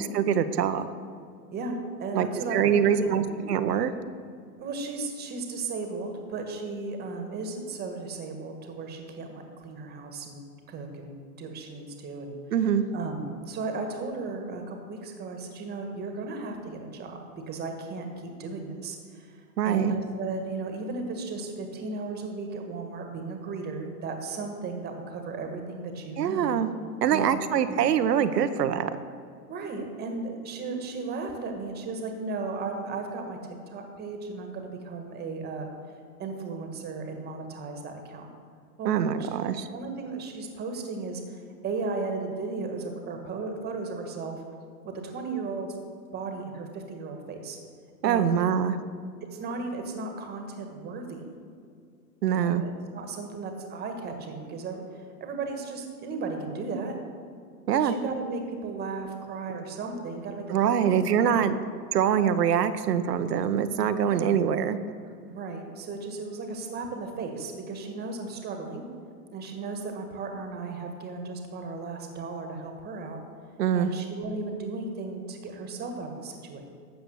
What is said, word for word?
Just go get a job. Yeah, and Like, that's is what there any reason why she can't work? well, she's she's disabled, but she, um, isn't so disabled to where she can't, like, clean her house and cook and do what she needs to, and, Mhm. um, so I I told her a couple weeks ago, I said, "You know, you're gonna have to get a job because I can't keep doing this." And I Right. said, "You know, even if it's just fifteen hours a week at Walmart being a greeter, that's something that will cover everything that you need." Yeah, and they And actually pay really good for that. right, and she she laughed at me and she was like, "No, I'm I've got my TikTok page and I'm gonna become a, uh, influencer and monetize that account." Oh Well, my she gosh. the only thing that she's posting is A I edited videos of or po photos of herself with a twenty-year-old's body in her fifty-year-old face, Oh and my. it's not even it's not content worthy. You know, No. it's not something that's eye-catching because ev everybody's just anybody can do that, but you Yeah. gotta make people laugh, cry, or something, you gotta make a Right, if comment. you're not drawing a reaction from them, it's not going anywhere. Right, so it just it was like a slap in the face because she knows I'm struggling, and she knows that my partner and I have given just about our last dollar to help her out, and Mm. she won't even do anything to get herself out of the situation.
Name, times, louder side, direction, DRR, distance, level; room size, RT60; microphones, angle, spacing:
voice 1, 0.1-0.9 2.1-3.9 12.5-12.9 19.6-20.0 26.2-26.7 27.0-28.9 38.8-39.7 48.0-48.8 52.2-52.6 57.7-57.9 60.5-61.7 61.9-64.8 73.6-73.9, right 8 dB, 80° right, 10 dB, 1.0 m, -24 dB
voice 2, 1.5-3.0 3.3-3.4 4.6-12.4 12.9-26.6 27.1-27.9 29.5-33.4 33.7-35.7 36.2-38.3 38.8-44.4 44.8-45.7 46.1-47.6 48.0-48.4 49.2-51.3 52.2-57.0 57.8-61.5 64.0-64.3 65.3-68.9 69.3-73.2 73.7-76.6, right 3 dB, 20° right, 4 dB, 1.6 m, -35 dB
12.5 x 7.9 x 6.4 m, 2.3 s
hypercardioid pair, 140°, 47 cm